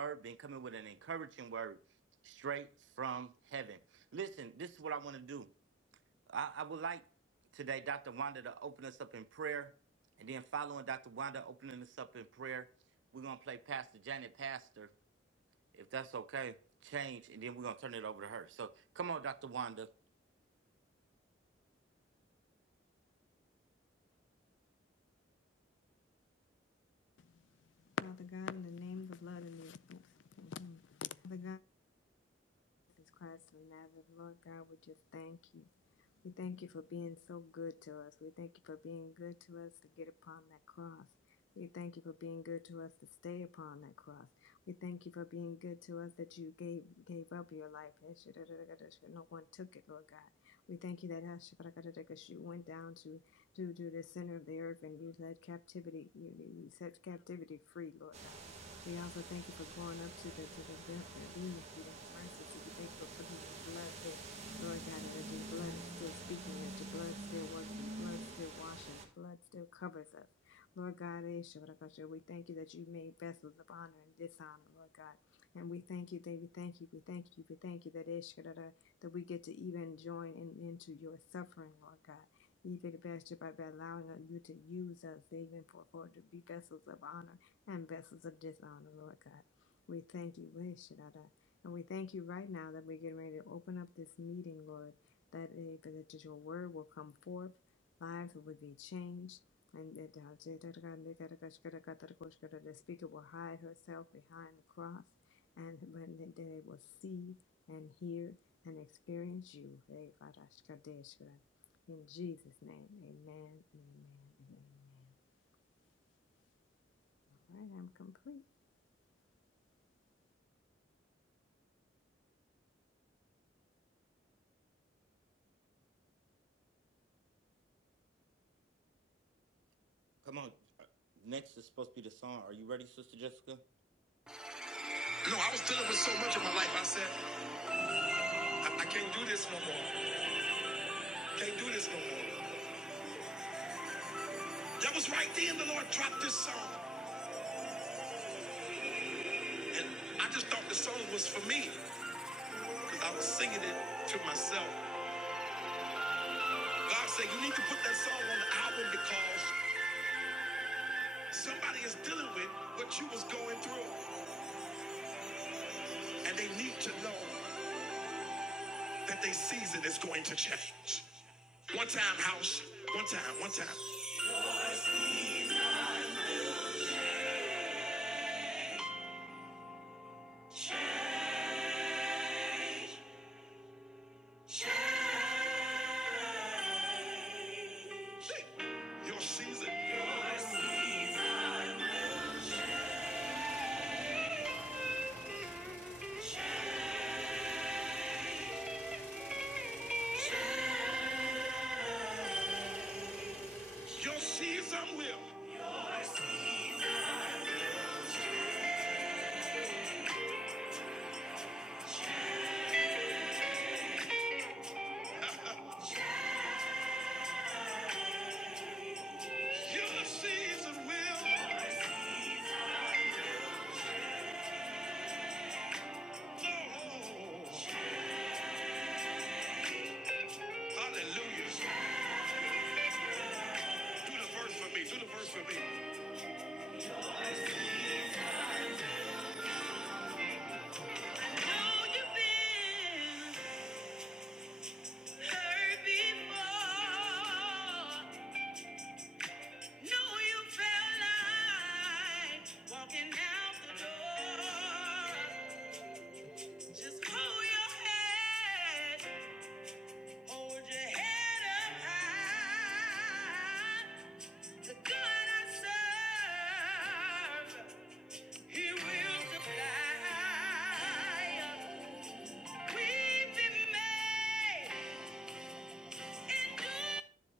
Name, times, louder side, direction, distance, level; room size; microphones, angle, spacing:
voice 1, 0.0-1.8 2.2-2.7 3.0-5.5 6.3-7.0 7.5-9.7 10.2-12.7 13.1-14.9 15.7-16.6 16.8-19.9 130.2-130.5 131.2-133.6, right 6 dB, 80° right, 0.4 m, -42 dB
voice 2, 27.2-31.6 33.0-35.7 36.0-41.1 41.6-78.7 79.0-82.3 82.6-89.4 89.9-91.3 91.6-95.0 95.3-97.5 98.0-99.4 99.7-107.4 107.7-108.4 108.6-111.4 111.9-115.1 117.5-118.4, left 5 dB, 85° left, 0.4 m, -47 dB
sound 1, 58.1-69.1, right 2 dB, 40° right, 1.4 m, -48 dB
voice 3, 134.3-277.0, right 1 dB, 5° right, 0.5 m, -38 dB
sound 2, 192.0-204.2, right 1 dB, 15° left, 3.1 m, -50 dB
11.5 x 7.1 x 2.8 m
head